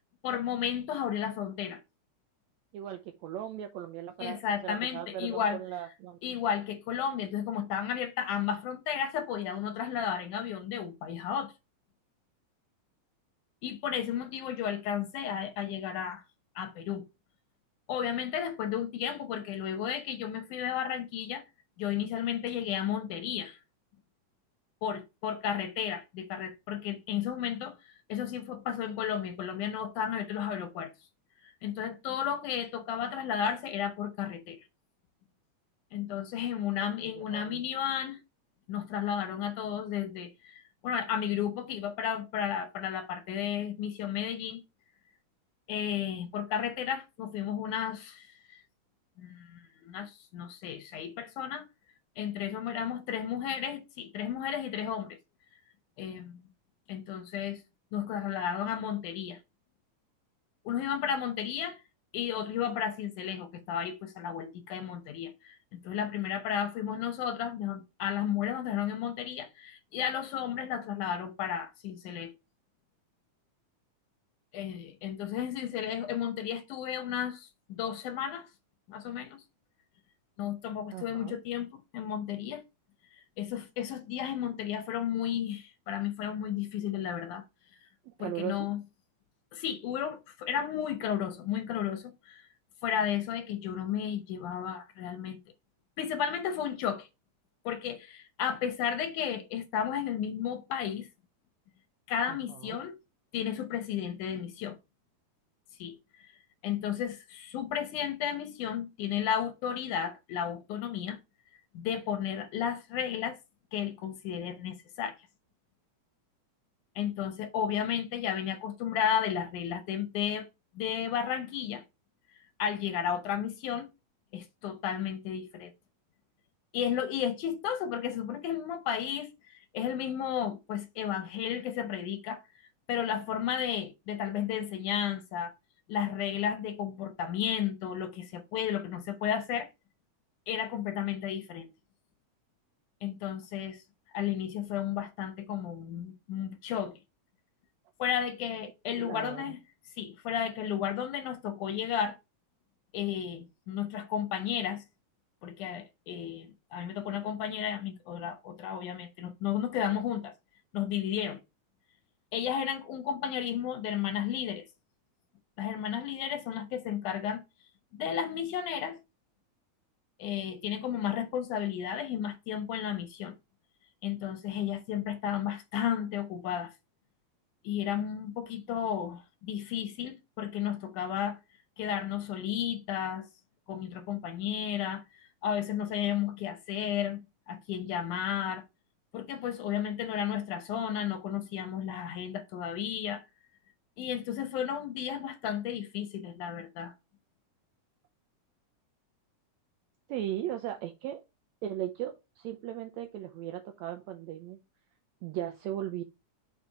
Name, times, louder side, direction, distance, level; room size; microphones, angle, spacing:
voice 1, 0.2-1.8 4.2-5.6 6.2-11.5 13.6-16.2 16.6-17.0 17.9-21.4 21.8-23.6 24.8-30.9 31.4-34.6 35.9-38.2 38.7-44.6 45.7-48.6 49.2-51.7 52.2-55.2 56.0-56.5 56.9-57.6 57.9-59.4 60.7-61.8 62.1-72.3 74.5-78.5 78.9-79.4 80.4-82.6 83.4-87.4 88.2-88.8 89.5-92.5 92.8-95.4 96.0-97.1 97.7-101.1 102.1-102.9 103.3-104.8 105.8-106.0 106.6-111.2 111.7-113.4 113.7-115.2 117.0-120.5 120.7-121.8 122.6-123.9 124.3-125.7 126.7-132.4 132.9-135.5 135.9-139.7 140.5-141.7 143.0-143.8 144.1-146.9 148.0-149.6 150.0-152.2 152.9-154.8 155.4-160.3 160.7-161.4 162.3-164.7 165.6-167.4 167.9-169.0 170.2-173.3 174.0-176.7 177.6-181.4 181.8-183.3 183.7-185.0 185.4-188.6 189.1-193.2 194.0-196.9, left 9 dB, 80° left, 2.4 m, -33 dB
voice 2, 2.7-6.2 36.8-37.6 80.9-81.4 88.1-88.7 102.3-102.8 149.0-149.6 200.1-201.2 201.6-204.6 205.2-206.0, right 12 dB, 75° right, 1.8 m, -38 dB
6.7 x 4.5 x 4.6 m
omnidirectional pair, 3.5 m